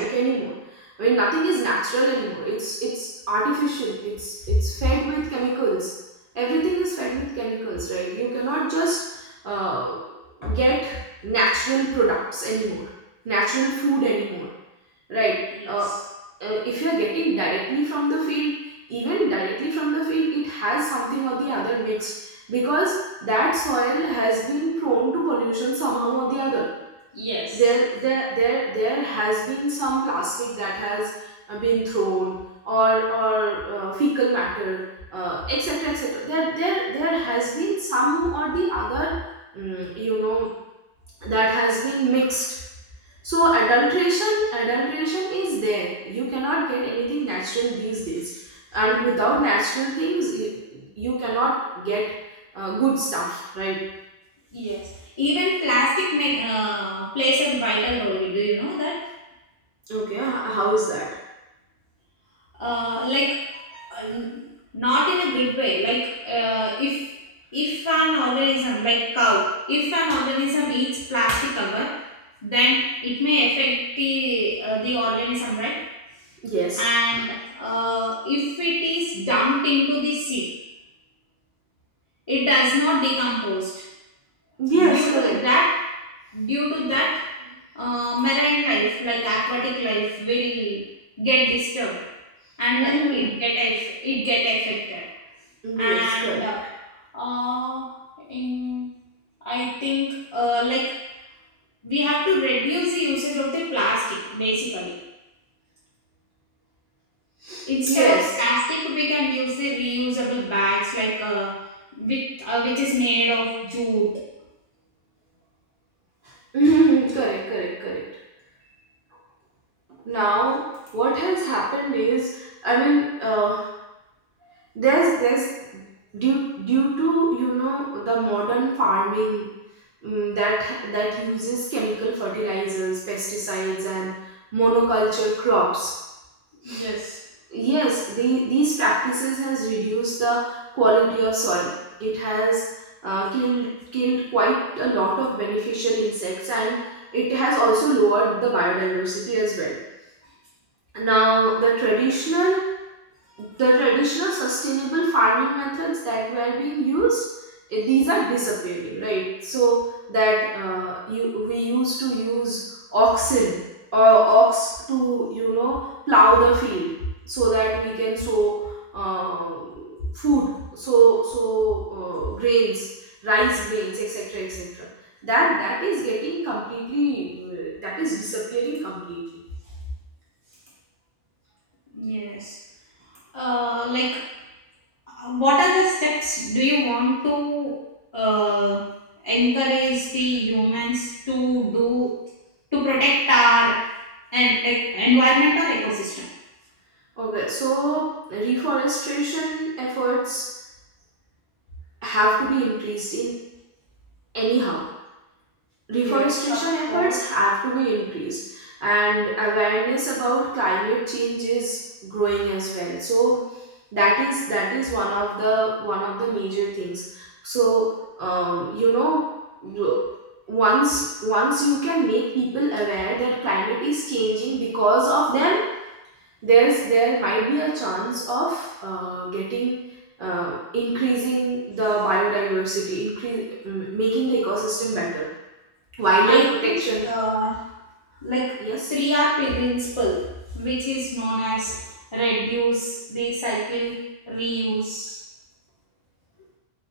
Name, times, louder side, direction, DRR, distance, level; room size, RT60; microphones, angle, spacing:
voice 1, 0.0-5.9 6.3-10.0 10.4-11.0 11.2-12.9 13.3-14.5 15.1-15.4 15.7-15.9 16.4-18.5 18.9-22.9 23.2-26.7 27.5-31.1 31.5-32.4 32.6-34.8 35.1-39.1 39.5-40.5 41.2-42.6 43.2-48.3 48.7-52.0 52.5-53.8 59.9-61.1 76.4-76.8 84.6-85.4 92.8-93.3 95.6-96.5 107.4-108.3 116.5-118.0 120.1-120.7 120.9-123.7 124.8-125.8 126.1-129.5 130.0-134.1 134.5-135.9 136.6-136.9 137.5-141.7 142.0-142.6 143.0-149.8 150.9-152.7 153.4-157.2 157.7-159.8 160.1-162.6 162.9-163.6 163.9-165.8 166.1-166.9 167.3-172.9 173.2-174.9 175.2-179.2 197.2-200.5 202.0-203.3 204.3-204.8 205.9-213.4 213.9-217.9 218.2-219.2 219.6-220.0 220.5-225.6 226.4-229.8 230.2-235.3 236.0-237.1 238.6-238.8, right 2 dB, 60° right, -6 dB, 0.6 m, -23 dB
voice 2, 27.1-27.6 49.2-49.4 54.5-54.8 55.2-58.9 62.6-64.4 64.7-67.0 67.5-69.4 69.7-71.9 72.4-75.7 76.8-80.5 82.3-83.8 84.8-85.6 86.3-87.1 87.7-90.8 91.2-91.9 92.6-95.0 95.8-96.6 97.1-97.9 98.3-98.9 99.5-100.9 101.8-104.9 107.7-111.5 112.0-114.1 136.6-137.2 181.9-182.6 183.3-184.2 185.2-187.7 188.1-188.8 189.2-192.1 192.7-193.8 194.3-196.2 205.9-207.2 236.2-236.7 237.0-237.6 238.2-238.5 238.9-240.2 240.5-241.8 242.1-243.9 244.3-245.2, equal, 50° left, -10 dB, 0.3 m, -23 dB
2.3 x 2.0 x 2.6 m, 0.97 s
omnidirectional pair, 1.2 m